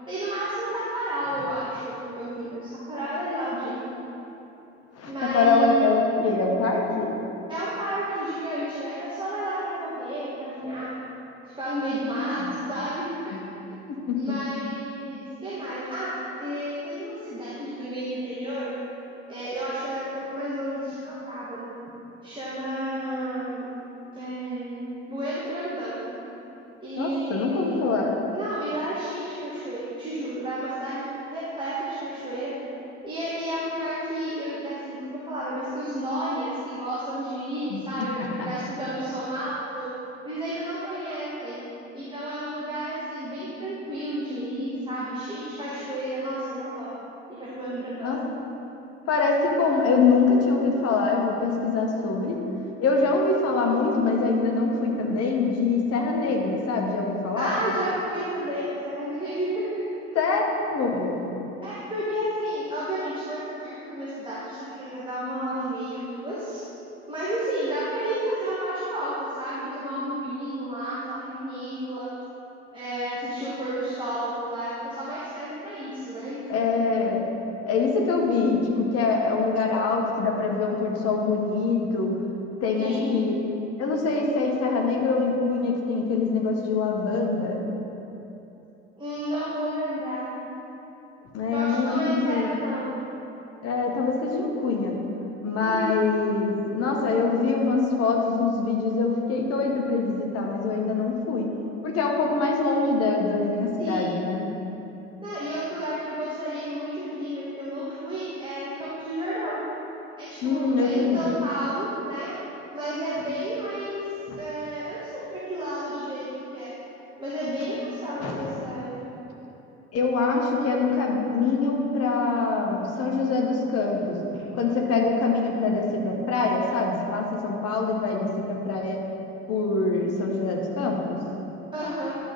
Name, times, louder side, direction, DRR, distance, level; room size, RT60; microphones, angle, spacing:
voice 1, 0.1-3.9 5.1-6.0 7.5-11.1 11.5-13.3 14.1-18.7 19.3-21.7 22.2-23.7 24.1-26.1 26.8-27.8 28.3-32.5 33.0-39.9 40.2-41.6 41.9-47.0 47.3-48.1 57.4-59.8 61.6-66.6 67.1-72.1 72.7-76.4 82.8-83.1 89.0-90.4 91.5-92.9 95.6-95.9 103.8-104.0 105.2-109.6 110.2-112.4 112.7-114.0 114.4-116.3 116.5-116.8 117.2-118.9 131.7-132.1, right 1 dB, 15° right, -9 dB, 2.1 m, -31 dB
voice 2, 4.9-7.1 12.0-12.5 13.9-14.2 27.0-28.2 37.7-37.8 38.4-38.5 48.0-48.2 49.1-52.4 52.8-57.6 60.1-60.4 60.7-61.3 76.5-77.2 77.7-82.2 82.6-83.3 83.8-87.6 91.3-92.5 93.6-95.0 95.4-101.5 101.8-104.5 110.4-111.3 114.3-114.4 118.2-118.6 119.9-124.2 124.5-129.0 129.5-131.2, left 4 dB, 45° left, 0 dB, 1.4 m, -24 dB
12.0 x 5.5 x 4.2 m, 2.9 s
figure-of-eight pair, 60°, 35 cm